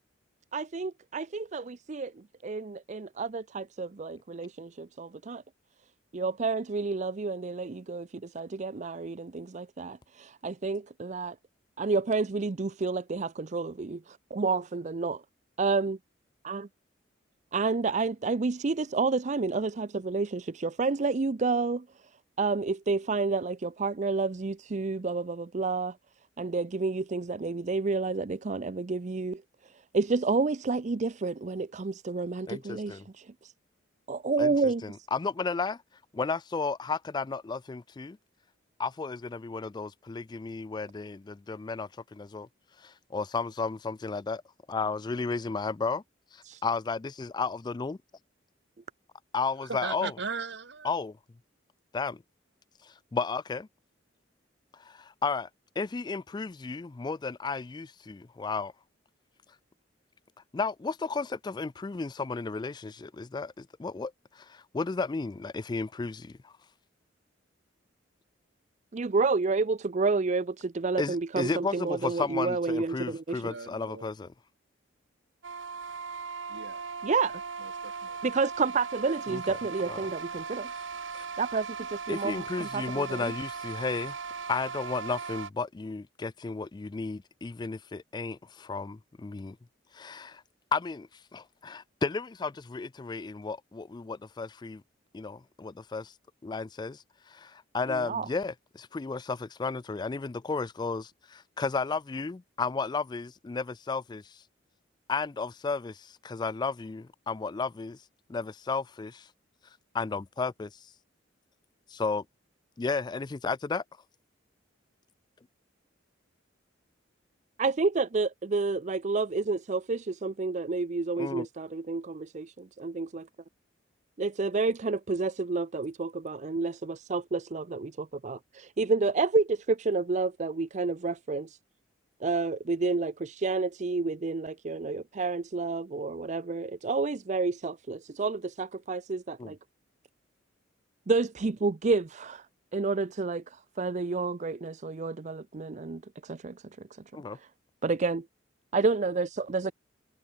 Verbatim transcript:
I think I think that we see it in in other types of like relationships all the time. Your parents really love you and they let you go if you decide to get married and things like that. I think that, and your parents really do feel like they have control over you more often than not. Um, and and I, I we see this all the time in other types of relationships. Your friends let you go, um, if they find that like your partner loves you too, blah blah blah blah blah, and they're giving you things that maybe they realize that they can't ever give you. It's just always slightly different when it comes to romantic Interesting. relationships. Interesting. Always. I'm not gonna lie. When I saw How Could I Not Love Him Too, I thought it was gonna be one of those polygamy where they the, the men are dropping as well, or some some something like that. I was really raising my eyebrow. I was like, this is out of the norm. I was like, oh, oh, damn. But okay, all right. If he improves you more than I used to, wow. Now, what's the concept of improving someone in a relationship? Is that is that, what what what does that mean? Like, if he improves you, You grow, you're able to grow, you're able to develop is and become is it something possible more for than what you someone were to when you entered the improve improve relationship. another person? Yeah, because compatibility is Okay, definitely a all thing right. that we consider. That person could just be If he more improves you compatible more than than I you. used to, hey, I don't want nothing but you getting what you need, even if it ain't from me. I mean, the lyrics are just reiterating what what we what the first three, you know, what the first line says. And They um, are. yeah, it's pretty much self-explanatory. And even the chorus goes, "Cause I love you, and what love is, never selfish, and of service. Cause I love you, and what love is, never selfish, and on purpose." So, yeah, anything to add to that? I think that the the like love isn't selfish is something that maybe is always Mm, missed out within conversations and things like that. It's a very kind of possessive love that we talk about and less of a selfless love that we talk about. Even though every description of love that we kind of reference uh within like Christianity, within like you know your parents' love or whatever, it's always very selfless. It's all of the sacrifices that mm, like those people give in order to like further your greatness or your development and et cetera, et cetera, et cetera. okay. But again, I don't know. There's so, there's a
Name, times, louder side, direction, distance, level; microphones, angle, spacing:
voice 1, 0.5-2.1 2.4-5.4 6.1-11.3 11.8-15.2 15.6-16.0 16.4-16.7 17.5-21.8 22.4-26.0 26.4-29.4 29.9-33.5 34.1-34.8 46.4-46.6 68.9-73.5 77.0-77.4 78.2-80.7 81.4-83.3 97.9-98.3 117.6-123.3 124.2-131.6 132.2-139.6 141.1-142.5 142.7-146.5 147.3-147.5 147.8-148.2 148.7-149.7, right 4 dB, 35° right, 0.5 m, -30 dB
voice 2, 32.5-33.0 34.4-34.5 34.8-35.8 36.1-38.2 38.8-42.5 42.8-44.4 44.7-46.0 46.3-48.0 49.3-50.1 50.8-51.2 51.9-52.2 52.8-53.7 54.8-55.5 55.8-58.7 60.5-66.5 71.0-74.3 79.3-79.6 79.9-80.1 81.1-81.3 82.1-84.2 84.5-89.6 89.9-90.4 90.7-94.8 95.1-96.1 96.4-104.4 105.1-108.0 108.3-109.3 109.9-110.8 111.9-112.2 112.8-113.8 121.2-121.5 139.4-139.5 147.1-147.4, left 4 dB, 20° left, 0.3 m, -33 dB
voice 3, 49.7-50.9 73.4-74.1 76.5-76.8 77.6-78.2, right 4 dB, 60° right, 1.4 m, -38 dB
sound 1, 75.4-85.5, right 5 dB, 80° right, 1.3 m, -38 dB
head